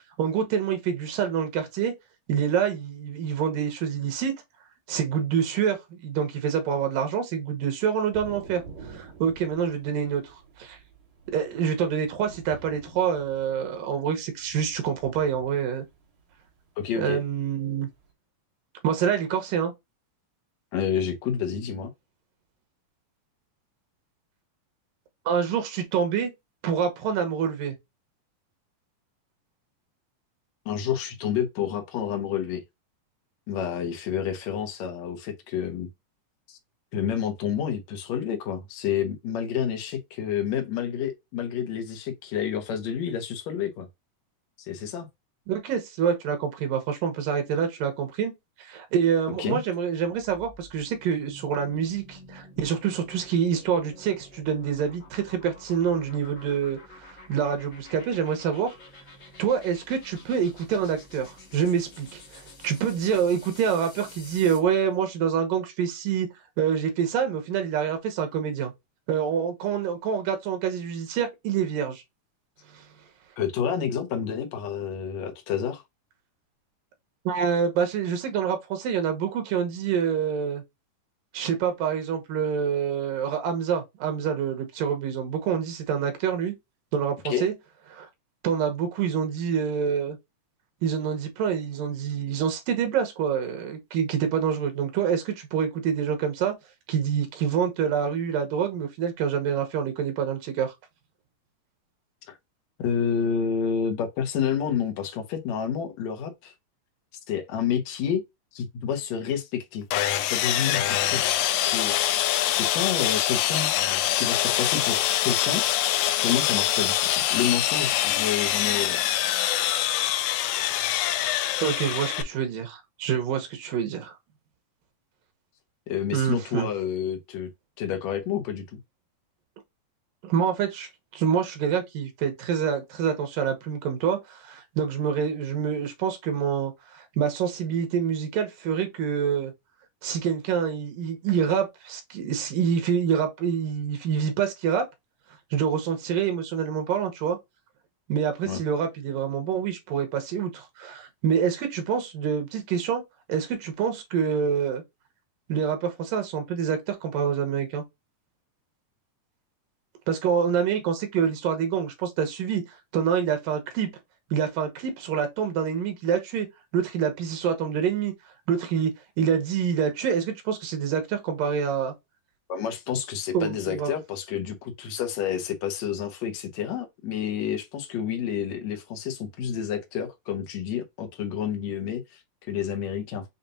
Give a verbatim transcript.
En gros, tellement il fait du sale dans le quartier, il est là, il, il vend des choses illicites. Ses gouttes de sueur, donc il fait ça pour avoir de l'argent, ses gouttes de sueur ont l'odeur de l'enfer. Ok, maintenant je vais te donner une autre. Euh, je vais t'en donner trois, si t'as pas les trois, euh, en vrai c'est que juste tu comprends pas et en vrai... euh, Ok, ok. euh, Bon, celle-là, elle est corsée, hein. Euh, j'écoute, vas-y, dis-moi. Un jour, je suis tombé pour apprendre à me relever. Un jour, je suis tombé pour apprendre à me relever. Bah, il fait référence à- au fait que, que même en tombant, il peut se relever, quoi. C'est malgré un échec, euh, même malgré, malgré les échecs qu'il a eu en face de lui, il a su se relever, quoi. C'est c'est ça. Ok, c'est- ouais, tu l'as compris. Bah, franchement, on peut s'arrêter là, tu l'as compris. Et euh, Ok. moi, j'aimerais, j'aimerais savoir, parce que je sais que sur la musique, et surtout sur tout ce qui est histoire du texte, tu donnes des avis très très pertinents du niveau de, de la radio Bouscapé. J'aimerais savoir, toi, est-ce que tu peux écouter un acteur? Je m'explique. Tu peux te dire, écouter un rappeur qui dit euh, ouais, moi je suis dans un gang, je fais ci, euh, j'ai fait ça, mais au final il a rien fait, c'est un comédien. Euh, on- quand, on, quand on regarde son casier judiciaire, il est vierge. Euh, t'aurais un exemple à me donner par, euh, à tout hasard? Euh, bah, je, je sais que dans le rap français, il y en a beaucoup qui ont dit, euh, je sais pas, par exemple, euh, Ra- Hamza, Hamza le, le petit rebeu, ils ont beaucoup ont dit c'est un acteur lui, dans le rap Ok. français. T'en as beaucoup, ils ont dit. euh, Ils en ont dit plein, et ils ont dit, ils ont cité des places quoi, euh, qui qui étaient pas dangereux. Donc toi, est-ce que tu pourrais écouter des gens comme ça qui dit, qui vantent la rue, la drogue, mais au final qui n'ont jamais rien fait, on les connaît pas dans le checker. Euh, bah, personnellement, non, parce qu'en fait, normalement, le rap, c'est un métier qui doit se respecter. Ça veut dire, en fait, c'est c'est pas euh, quelqu'un qui va se faire passer pour quelqu'un. Pour moi, ça marche pas du tout. Le mensonge, je- j'en ai horreur. Ok, je vois ce que tu veux dire. Je vois ce que tu veux dire. Euh, mais sinon, toi, Mhm. euh, te- t'es d'accord avec moi ou pas du tout? Moi, en fait, je, moi, je suis quelqu'un qui fait très, a- très attention à la plume comme toi. Donc, je me, ré- je me, je pense que mon, ma sensibilité musicale ferait que si quelqu'un il, il, il rappe, ce qui- il fait, il rappe, il, il vit pas ce qu'il rappe, je le ressentirais émotionnellement parlant, tu vois. Mais après, si Ouais. le rap il est vraiment bon, oui, je pourrais passer outre. Mais est-ce que tu penses, de petite question, est-ce que tu penses que les rappeurs français sont un peu des acteurs comparés aux Américains? Parce qu'en Amérique, on sait que l'histoire des gangs, je pense que tu as suivi. T'en as un, il a fait un clip. Il a fait un clip sur la tombe d'un ennemi qu'il a tué. L'autre, il a pissé sur la tombe de l'ennemi. L'autre, il, il a dit, il a tué. Est-ce que tu penses que c'est des acteurs comparés à... Bah, moi, je pense que c'est pas au- des au rap? acteurs parce que du coup, tout ça, ça s'est passé aux infos, et cetera. Mais je pense que oui, les, les les Français sont plus des acteurs, comme tu dis, entre grandes guillemets, que les Américains.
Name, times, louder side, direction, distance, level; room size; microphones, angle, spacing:
voice 1, 0.2-1.9 2.3-4.4 4.9-8.6 8.9-10.8 11.3-15.8 17.0-17.9 18.8-19.7 25.3-26.3 26.6-27.8 45.5-48.3 48.6-58.7 59.4-68.7 69.1-72.0 72.7-72.8 77.3-80.6 81.3-86.5 86.9-87.5 87.9-88.1 88.4-90.2 90.8-96.5 96.9-100.7 121.6-124.2 126.1-126.7 130.2-139.5 140.0-144.9 145.5-147.4 148.1-153.0 153.3-154.8 155.5-157.8 160.1-162.7 162.9-163.9 164.3-166.5 166.7-168.1 168.5-168.9 169.2-171.9 173.3-173.9, right 7 dB, 90° right, 2.8 m, -26 dB
Thunder / Rain, 8.1-18.1, right 5 dB, 55° right, 2.8 m, -48 dB
voice 2, 16.8-17.2 20.7-21.9 30.7-32.6 33.5-35.9 36.5-36.6 36.9-43.9 44.6-45.1 49.4-49.6 73.4-75.8 87.2-87.5 102.3-102.4 102.8-106.5 107.3-108.2 108.5-109.9 110.2-112.2 112.5-113.7 114.2-115.6 116.2-119.1 125.9-127.5 127.8-128.8 148.4-148.6 172.5-182.2 182.5-183.3, left 8 dB, 65° left, 2.1 m, -29 dB
sound 1, 50.0-64.7, left 2 dB, 45° left, 1.0 m, -49 dB
Sawing, 109.9-122.2, left 12 dB, 80° left, 1.7 m, -24 dB
6.8 x 2.7 x 2.7 m
omnidirectional pair, 3.8 m